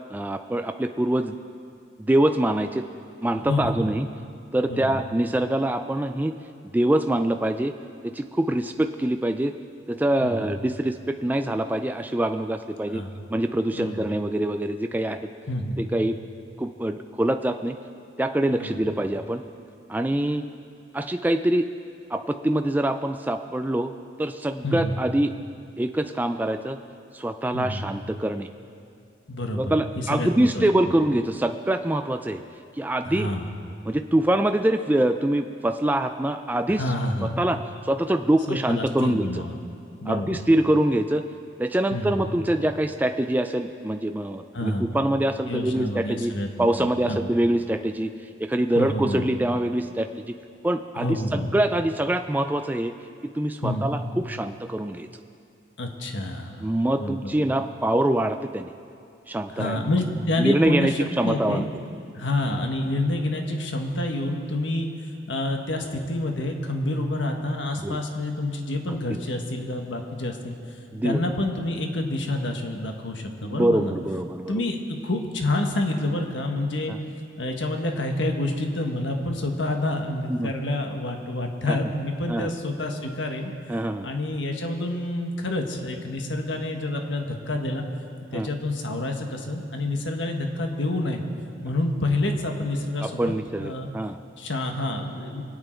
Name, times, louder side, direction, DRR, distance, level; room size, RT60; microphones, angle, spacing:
voice 1, 0.1-1.3 2.0-2.9 3.2-4.1 4.5-6.3 6.7-7.7 8.0-9.5 9.9-13.0 13.3-15.2 15.8-16.2 16.6-17.8 18.2-19.4 19.9-20.5 20.9-21.7 22.1-23.9 24.2-25.3 25.8-26.8 27.1-28.5 29.6-32.4 32.7-33.3 33.9-36.8 37.4-39.4 40.1-41.2 41.6-46.3 46.6-48.1 48.4-50.3 50.6-52.9 53.2-55.1 56.6-58.7 59.3-59.9 60.4-61.6 67.8-68.0 70.9-71.2 73.4-74.6 76.9-77.0 80.3-80.5 81.7-81.8 82.3-82.5 83.7-84.1 88.3-88.5 93.0-94.2, right 1 dB, 10° right, 7 dB, 0.3 m, -24 dB
voice 2, 3.5-3.9 4.6-5.0 10.2-10.3 12.9-13.1 13.7-14.1 15.5-15.9 18.5-18.8 24.6-24.9 27.5-27.9 29.3-30.9 33.0-33.5 36.7-37.3 38.5-39.5 40.0-40.4 41.9-42.3 44.5-44.9 45.5-47.2 48.7-49.3 51.0-51.5 53.6-53.9 55.8-56.7 56.9-57.3 59.5-61.7 62.1-64.9 65.3-70.5 71.0-73.9 74.5-76.9 77.4-83.5 84.0-87.8 88.3-91.2 91.6-93.9 94.4-95.4, left 1 dB, 75° left, 3 dB, 1.5 m, -28 dB
24.0 x 8.9 x 4.5 m, 2.4 s
head